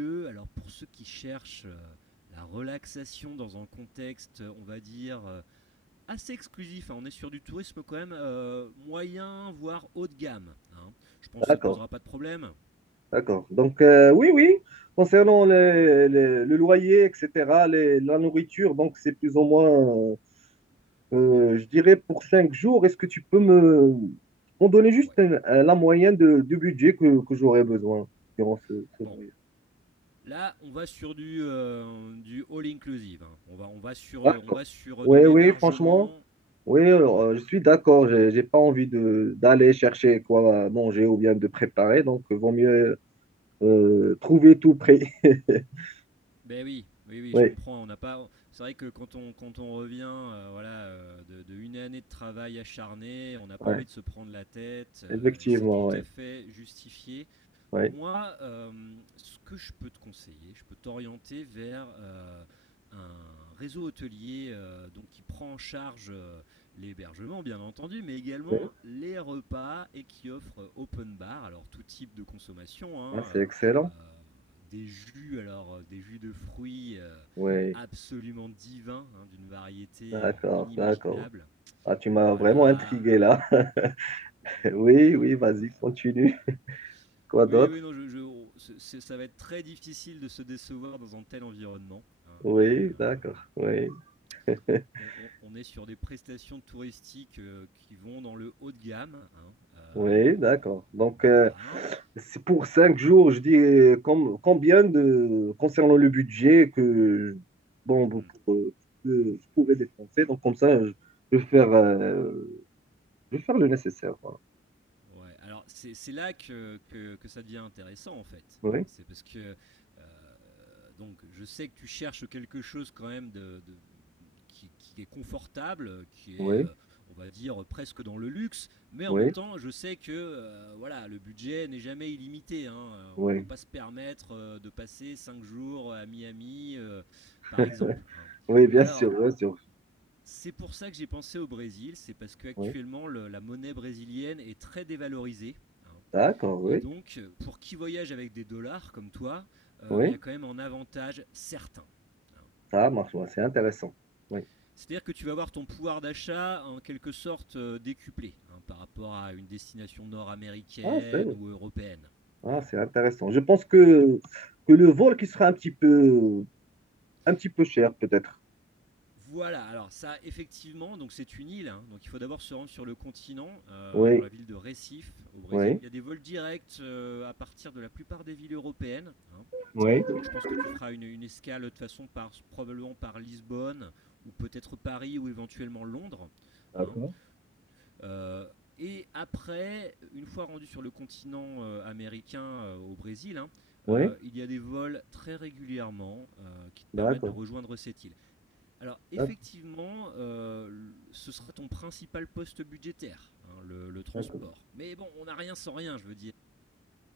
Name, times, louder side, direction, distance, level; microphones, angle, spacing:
voice 1, 0.0-2.0 2.3-5.4 6.1-12.6 25.0-25.1 29.0-29.2 30.2-36.2 37.1-37.2 46.4-55.6 55.9-57.4 57.7-77.3 77.7-81.5 82.2-83.0 84.5-84.9 86.9-87.1 87.4-93.4 95.0-100.2 101.2-101.8 108.1-108.3 115.1-126.7 127.1-138.3 138.8-139.1 140.3-145.6 145.8-146.0 146.7-151.9 152.4-152.5 154.8-162.1 162.5-162.7 169.2-179.5 180.3-183.9 184.2-186.3 186.7-187.2 188.0-188.5 188.8-198.1 198.8-206.3, right 2 dB, 70° right, 2.2 m, -40 dB
voice 2, 11.4-11.8 13.1-20.2 21.1-24.2 24.6-28.1 28.4-28.8 29.2-29.3 34.2-34.6 35.0-36.1 36.7-43.0 43.6-45.9 47.3-47.5 53.6-53.8 55.1-56.0 57.7-57.9 68.5-68.7 73.1-73.9 77.4-77.7 80.1-81.2 81.9-86.9 87.3-87.7 92.4-94.0 94.5-95.3 99.9-102.0 102.3-107.4 107.9-108.7 109.0-109.9 110.2-110.9 111.3-112.6 113.3-114.3 118.6-118.8 126.4-126.7 129.1-129.3 133.2-133.4 137.4-137.9 138.5-139.6 142.6-142.7 146.1-146.8 149.9-150.2 152.7-153.9 154.3-154.4 160.8-161.3 162.4-166.5 167.3-168.3 173.9-174.3 175.5-175.8 179.5-180.8 186.7-187.1 193.9-194.1 196.9-197.3 199.2-199.3 204.1-204.2, right 3 dB, 35° right, 0.5 m, -20 dB
head